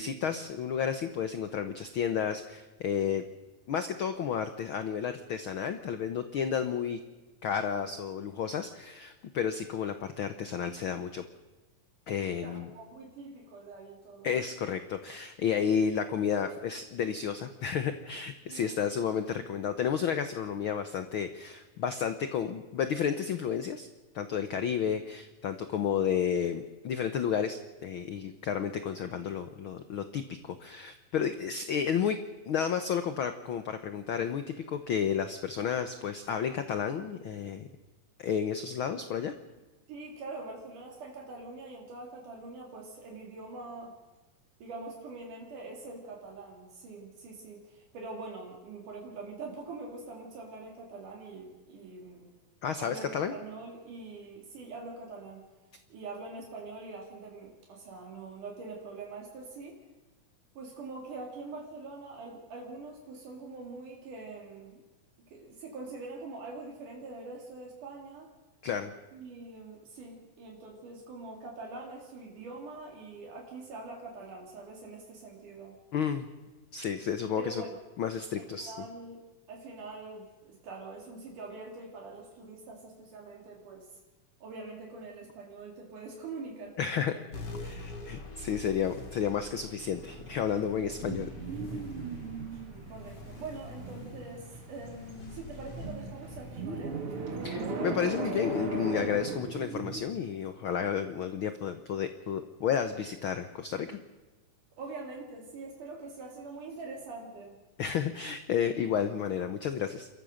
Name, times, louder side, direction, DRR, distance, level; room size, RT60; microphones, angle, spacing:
voice 1, 0.0-3.2 3.7-7.0 7.4-11.2 12.1-12.7 14.2-23.9 24.1-32.2 32.5-37.7 38.2-39.3 52.6-53.4 68.6-68.9 75.9-76.3 76.7-77.6 78.0-78.7 86.8-87.1 87.6-91.3 97.4-104.0 107.8-110.1, left 7 dB, 90° left, 9 dB, 1.1 m, -31 dB
voice 2, 12.4-14.4 18.5-18.9 25.0-25.1 39.9-43.9 44.6-52.3 52.8-55.5 55.9-59.8 60.6-64.8 65.3-68.3 69.1-75.8 77.4-77.8 78.4-79.2 79.5-83.9 84.4-86.9 92.7-97.0 103.7-103.8 104.8-107.6, right 3 dB, 80° right, -1 dB, 4.0 m, -44 dB
sound 1, 87.3-98.2, left 2 dB, 35° left, 2.9 m, -46 dB
sound 2, 89.9-100.0, right 3 dB, 45° right, 3.0 m, -38 dB
29.0 x 14.0 x 6.5 m, 1.2 s
omnidirectional pair, 3.6 m